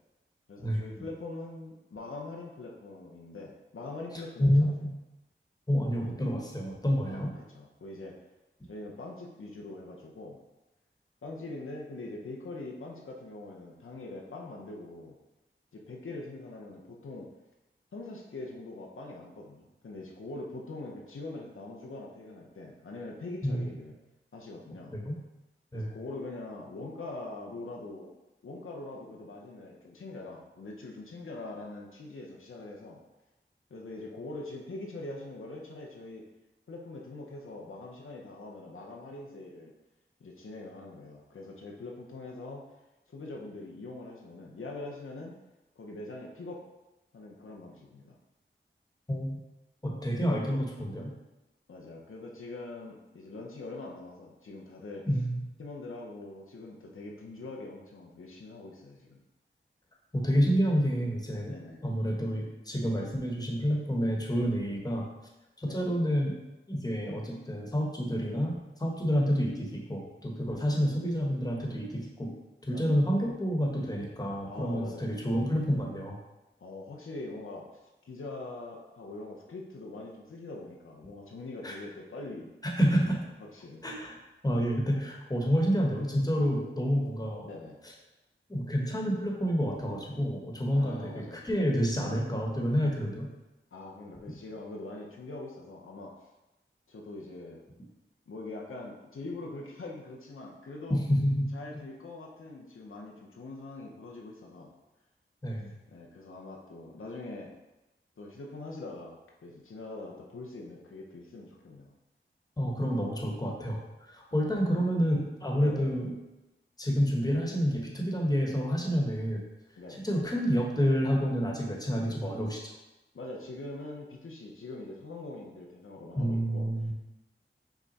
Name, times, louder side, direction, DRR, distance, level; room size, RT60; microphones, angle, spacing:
voice 1, 0.5-4.9 7.0-7.3 7.5-8.2 8.7-10.4 11.2-15.2 15.7-17.3 17.9-23.9 24.3-25.0 25.7-28.1 28.4-33.0 33.7-36.2 36.7-39.7 40.2-42.6 43.1-45.3 45.8-46.6 47.1-48.2 51.7-55.1 55.6-59.2 61.5-61.8 65.7-65.9 70.8-70.9 72.7-73.0 74.5-75.2 76.6-77.7 78.0-82.5 83.0-83.9 87.4-87.8 90.7-91.5 93.7-96.1 96.9-97.6 98.3-101.0 101.5-104.7 105.9-107.5 108.2-111.9 114.3-114.6 115.6-115.9 119.8-120.1 123.1-126.7, left 2 dB, 80° left, -1 dB, 0.6 m, -43 dB
voice 2, 4.4-4.9 5.7-7.3 23.4-23.7 24.9-25.1 25.7-25.9 49.1-49.4 49.8-51.1 55.1-55.6 60.1-61.5 61.8-65.1 65.6-66.4 66.7-68.5 68.8-72.3 72.7-76.2 81.6-81.7 82.6-83.3 83.8-84.2 84.4-87.5 88.5-93.3 100.9-101.5 105.4-105.7 112.6-113.8 114.1-116.1 116.8-119.4 120.0-122.6 126.1-126.9, equal, 20° left, -2 dB, 1.1 m, -28 dB
5.9 x 2.1 x 4.0 m, 1.0 s
cardioid pair, 40°, 21 cm